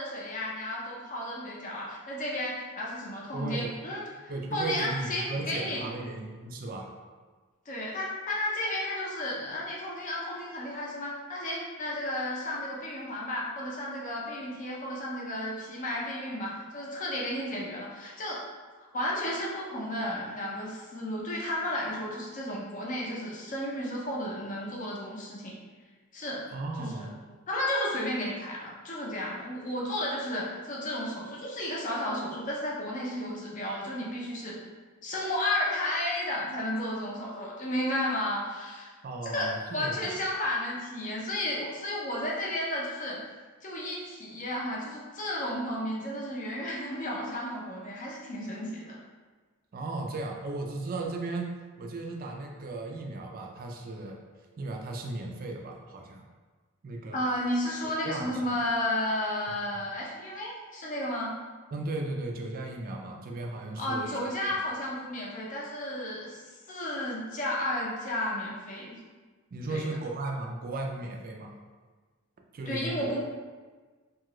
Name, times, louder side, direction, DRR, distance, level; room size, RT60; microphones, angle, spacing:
voice 1, 0.0-5.8 7.7-18.4 18.9-25.6 26.1-26.4 26.8-27.1 27.5-34.6 35.0-38.9 39.2-43.2 43.6-49.0 57.1-61.4 63.8-69.0 69.7-69.8 72.7-73.2, left 1 dB, 35° left, -4 dB, 0.5 m, -33 dB
voice 2, 3.3-3.7 4.3-6.9 26.5-27.1 39.0-40.1 49.7-54.2 54.6-56.3 56.8-57.2 58.0-58.6 59.8-59.9 61.7-64.2 69.5-71.5 72.5-73.1, right 2 dB, 40° right, 1 dB, 0.3 m, -36 dB
2.7 x 2.4 x 3.0 m, 1.4 s
head